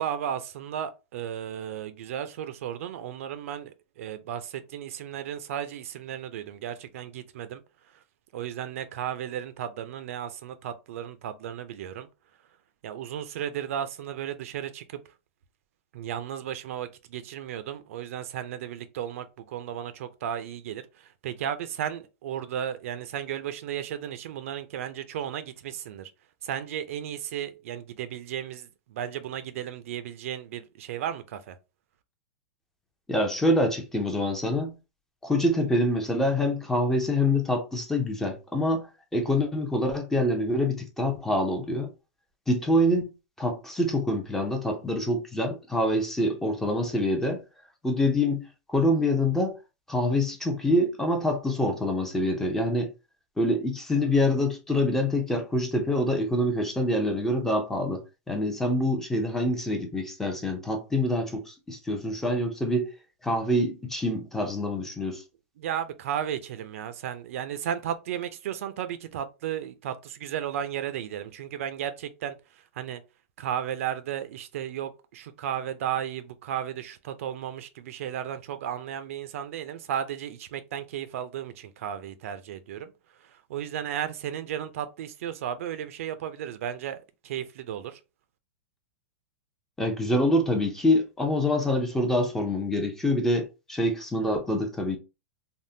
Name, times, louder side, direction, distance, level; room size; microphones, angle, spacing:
voice 1, 0.0-7.6 7.9-8.0 8.3-12.1 12.8-15.0 15.9-26.1 26.4-31.6 65.6-73.0 73.4-82.9 83.2-88.0, right 10 dB, 70° right, 0.5 m, -34 dB
voice 2, 33.1-34.8 35.2-41.9 42.5-43.1 43.4-47.4 47.8-49.6 49.9-52.9 53.4-62.9 63.2-65.2 89.8-95.0, left 1 dB, 5° left, 0.5 m, -26 dB
3.5 x 2.1 x 2.6 m
supercardioid pair, 155°, 8 cm